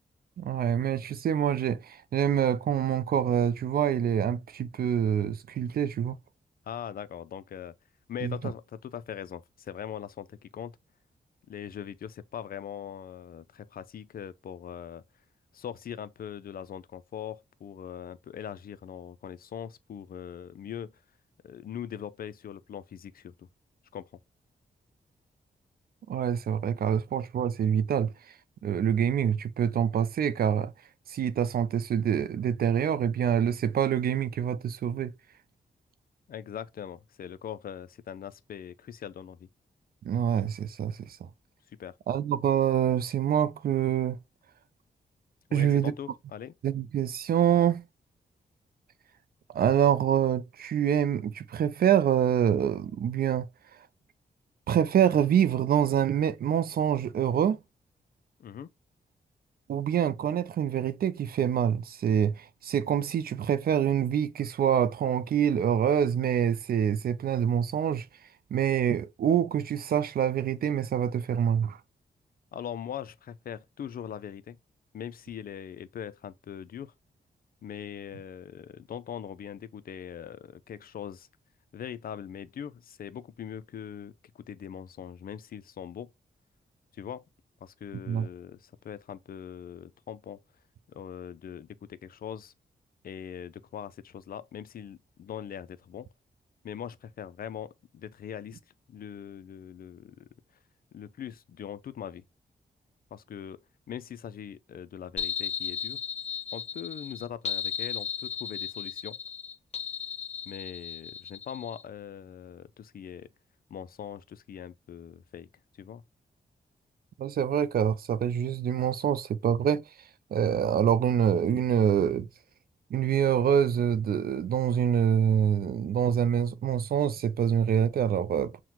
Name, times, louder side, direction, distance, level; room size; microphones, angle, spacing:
voice 1, 0.4-6.2 8.2-8.3 26.1-28.1 28.6-30.7 31.1-35.1 40.0-41.3 42.1-44.2 45.5-45.9 46.6-47.8 49.5-53.5 54.7-57.6 59.7-68.1 68.5-71.8 88.1-88.3 117.2-119.8 120.3-122.3 122.9-128.5, right 9 dB, 65° right, 0.4 m, -26 dB
voice 2, 6.7-7.7 8.1-10.7 11.5-15.0 15.5-21.0 21.4-23.5 23.9-24.1 36.3-39.5 41.7-41.9 45.5-46.5 58.4-58.7 72.5-74.6 74.9-76.9 77.6-81.3 81.7-86.1 86.9-87.2 87.6-90.4 90.9-92.5 93.0-96.1 96.6-98.6 98.9-100.3 100.9-102.2 103.1-103.6 103.9-106.0 106.5-109.2 110.5-113.3 113.7-115.5 115.8-116.0, left 9 dB, 60° left, 0.4 m, -41 dB
sound 1, 105.2-111.8, left 7 dB, 40° left, 0.7 m, -35 dB
5.8 x 2.1 x 2.9 m
cardioid pair, 70°, 17 cm